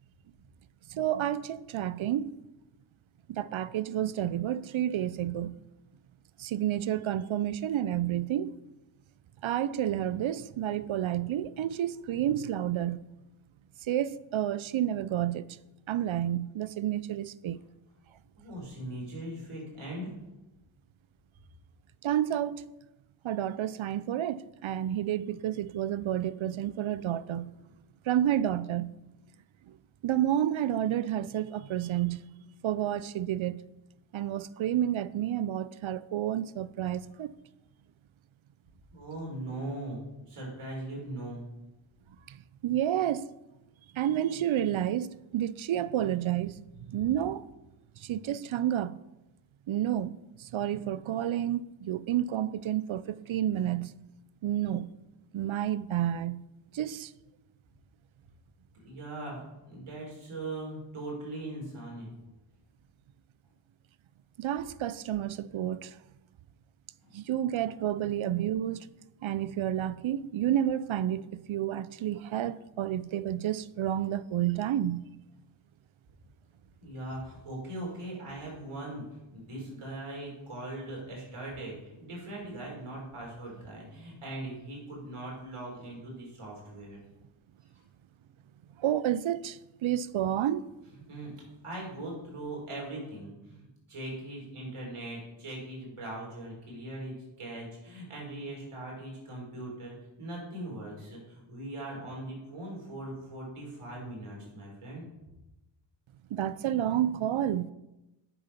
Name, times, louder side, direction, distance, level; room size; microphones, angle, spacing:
voice 1, 0.9-2.4 3.3-5.6 6.4-8.6 9.4-13.1 13.8-15.6 15.9-17.6 22.0-22.7 23.2-27.5 28.1-28.9 29.7-29.8 30.0-32.2 32.6-33.6 34.1-37.3 42.3-43.3 43.9-45.1 45.3-46.5 46.8-47.5 48.0-49.0 49.7-53.9 54.4-54.9 55.3-56.4 56.7-57.1 64.4-66.0 67.1-68.9 69.2-75.0 88.8-90.7 106.3-107.7, right 11 dB, 70° right, 0.5 m, -30 dB
voice 2, 18.4-20.1 38.9-40.0 40.3-41.4 58.8-62.1 67.0-67.1 76.8-87.0 91.1-91.3 91.6-105.0, right 1 dB, 85° right, 4.1 m, -40 dB
8.6 x 6.9 x 5.7 m
wide cardioid pair, 80°, 50 cm